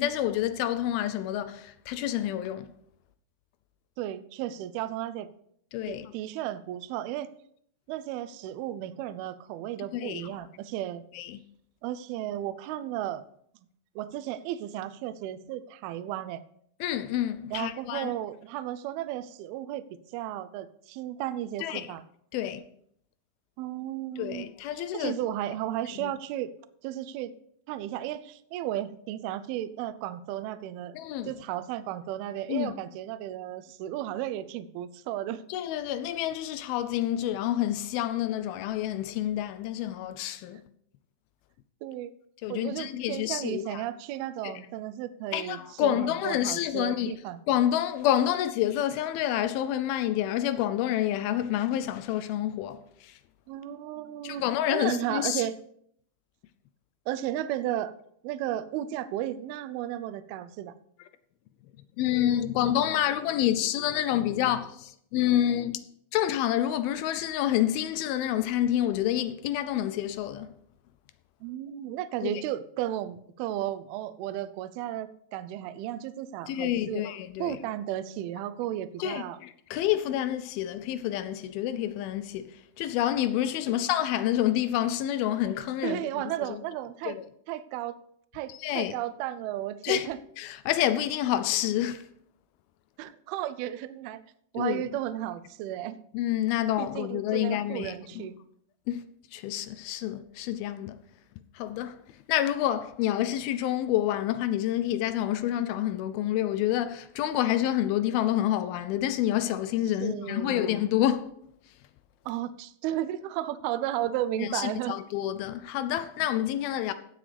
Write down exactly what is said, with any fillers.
但是我觉得交通啊什么的，它确实很有用。对，确实交通那些对的确很不错，因为那些食物每个人的口味都不一对样，而且对，而且我看了，我之前一直想要去的其实是台湾诶，嗯嗯，台然后过湾后他们说那边的食物会比较的清淡一些，是对吧？对哦，对，它就是个那其实我还我还需要去，就是去看一下，因为因为我也挺想要去呃广州那边的，就嗯潮汕广州那边，因为我嗯。感觉那边的食物好像也挺不错的。对对对，那边就是超精致，然后很香的那种，然后也很清淡，但是很好吃。对，对，我觉得你我我就真的可以去偏向于试一下。想要去那种真的是可哎，那以吃广东很多很好吃的地适合你。方。广东广东的节奏相对来说会慢一点，而且广东人也还会蛮会享受生活。就哦，广东人很那很好，而松弛。且而且那边的那个物价不会那么那么的高，是吧？嗯，广东嘛，如果你吃的那种比较嗯正常的，如果不是说是那种很精致的那种餐厅，我觉得应应该都能接受的。嗯，那感觉对就跟我跟我我我的国家的感觉还一样，就至少对还是负对对。担得起，然后够也比对，较可以负担得起的，可以负担得起，绝对可以负担得起。就只要你不是去什么上海那种地方吃那种很坑人的对哇，那东西，种那种太对太高太太高对，档了，我天！而且也不一定好吃。哦，原来我还以为对，都很好吃诶，嗯，那毕倒我觉得应竟这边富该没有，人区。确实是的，是这样的。好的，那如果你要是去中国玩的话，你真的可以在小红书上找很多攻略。我觉得中国还是有很多地方都很好玩的，但是你要小心人人会有是点多。哦，对，好的好的，我明人是比较白了。多的。好的，那我们今天的聊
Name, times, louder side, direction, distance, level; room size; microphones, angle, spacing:
voice 1, 0.0-2.7 5.7-6.1 9.9-10.3 11.1-11.4 16.8-18.1 21.6-21.9 22.3-22.6 24.2-25.2 26.0-26.1 31.0-31.3 32.5-32.7 35.5-40.6 42.4-43.8 44.4-44.5 45.3-47.1 47.5-53.1 54.2-55.4 62.0-65.8 66.1-70.5 72.2-72.4 76.5-77.6 79.0-82.5 82.8-86.1 86.5-86.6 87.1-87.2 88.6-89.0 89.8-90.1 90.4-92.0 94.6-94.8 96.1-98.2 98.9-99.0 99.3-101.0 101.6-102.0 102.3-111.3 114.4-116.9, left 12 dB, 85° left, 2.4 m, -28 dB
voice 2, 4.0-5.3 5.9-7.3 7.9-11.0 11.8-13.2 14.0-16.4 17.5-19.8 20.1-22.0 23.6-24.5 24.7-26.5 26.8-27.3 27.7-31.0 31.3-35.4 41.8-42.1 42.5-47.4 53.5-54.4 54.7-55.6 57.1-57.9 58.2-60.8 71.4-77.0 77.4-79.4 83.7-83.8 85.8-87.2 87.5-88.0 88.3-90.2 93.0-94.2 94.5-96.0 96.8-98.4 110.0-110.8 112.3-115.0, right 12 dB, 85° right, 2.5 m, -34 dB
15.5 x 8.6 x 3.4 m
omnidirectional pair, 4.4 m